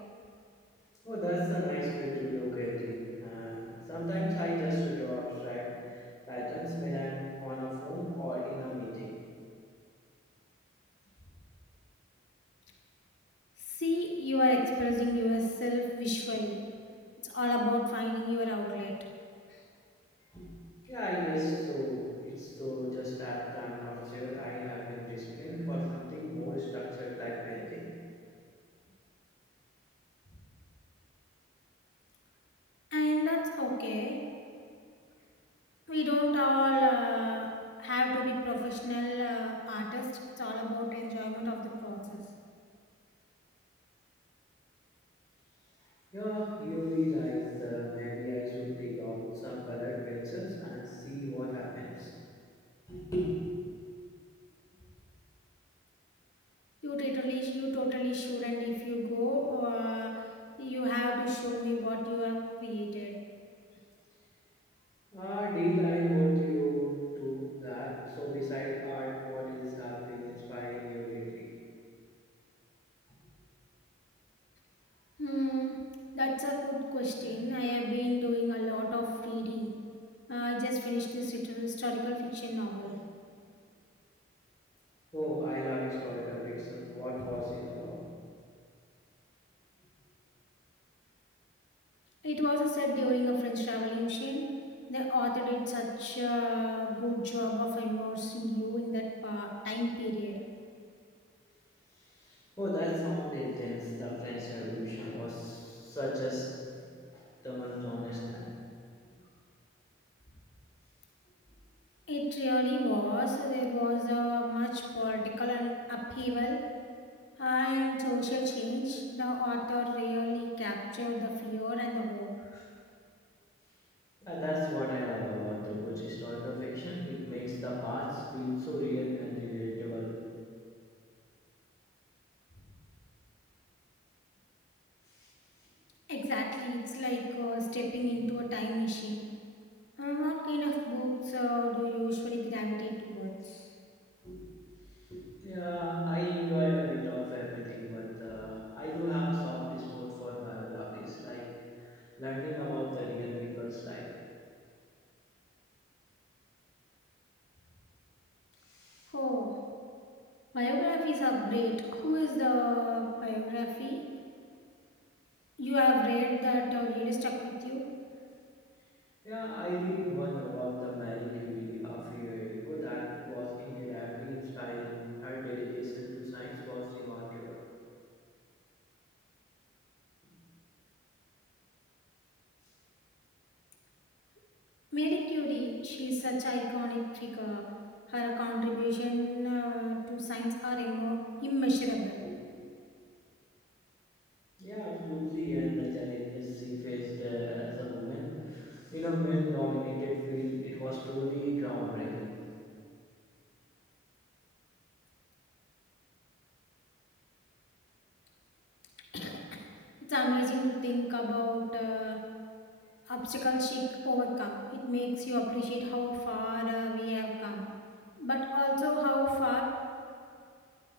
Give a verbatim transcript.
Oh, that's a nice way to look at it. And sometimes I just draw abstract patterns when I'm on a phone or in a meeting. See, you are expressing yourself visually. It's all about finding your outlet. Yeah, I guess so. It's so just that I'm not sure I have been disciplined for something more structured like painting. And that's okay. We don't all uh, have to be professional uh, artists. It's all about enjoyment of the process. Yeah, you'll be right. Uh, maybe I should dig out some colored pencils and see what happens. You totally, you totally should. And if you go, uh, you have to show me what you have created. Ah, deal, I want you to that. So, beside art, what else have been inspiring you lately? Hmm, that's a good question. I have been doing a lot of reading. Uh, I just finished this hist- historical fiction novel. Oh, I love historical fiction. What was it about? It was set during a French Revolution. The author did such a good job of immersing you in that pa- time period. Oh, that sound intense. The French Revolution was such a tumultuous time. It really was. There was a much political and upheaval and social change. The author really captured the fear and the hope. Yeah, that's what I love about the good historical fiction. It makes the past feel so real and relatable. Exactly, it's like uh, stepping into a time machine. Uh, what kind of books uh, do you usually gravitate towards? Yeah, I enjoy a bit of everything, but uh, I do have a soft spot for biographies, like learning about the real people's life. Oh, biographies are great. Who is the biography you have read that uh, really stuck with you? Yeah, I read one about the Marie Curie a few years ago that was incredibly inspiring. Her dedication to science was remarkable. Marie Curie, she is such an iconic figure. Her contribution uh, to science are immo- immeasurable. Yeah, absolutely, and the challenges she faced uh, as a woman in a male-dominated field, it was truly groundbreaking. It's amazing to think about uh, obstacles she overcome. It makes you appreciate how far uh, we have come, but also how far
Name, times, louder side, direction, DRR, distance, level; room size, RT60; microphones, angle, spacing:
voice 1, 1.0-9.2 20.3-20.5 20.9-28.0 42.0-42.1 46.1-52.1 52.9-53.3 65.1-71.5 82.8-82.9 85.1-88.2 102.2-106.8 107.1-108.5 109.2-109.3 122.5-122.6 124.2-130.2 135.2-135.3 144.2-144.4 145.1-154.1 158.7-159.1 169.2-177.6 192.2-192.4 194.6-202.3, equal, 20° left, -6 dB, 4.5 m, -35 dB
voice 2, 13.8-16.6 17.2-18.9 32.9-34.2 35.9-37.5 37.8-40.1 40.4-42.2 56.8-60.3 60.6-63.1 75.2-75.8 76.1-79.7 80.3-82.9 92.2-94.4 94.9-100.3 112.1-116.6 117.4-122.3 136.1-139.2 140.0-143.7 159.1-159.5 160.5-164.0 165.6-167.8 184.9-187.6 188.1-191.2 191.4-192.2 209.1-209.6 210.1-212.2 213.1-217.6 218.2-219.6, left 1 dB, 70° left, 0 dB, 2.3 m, -31 dB
16.5 x 11.5 x 4.9 m, 2.3 s
head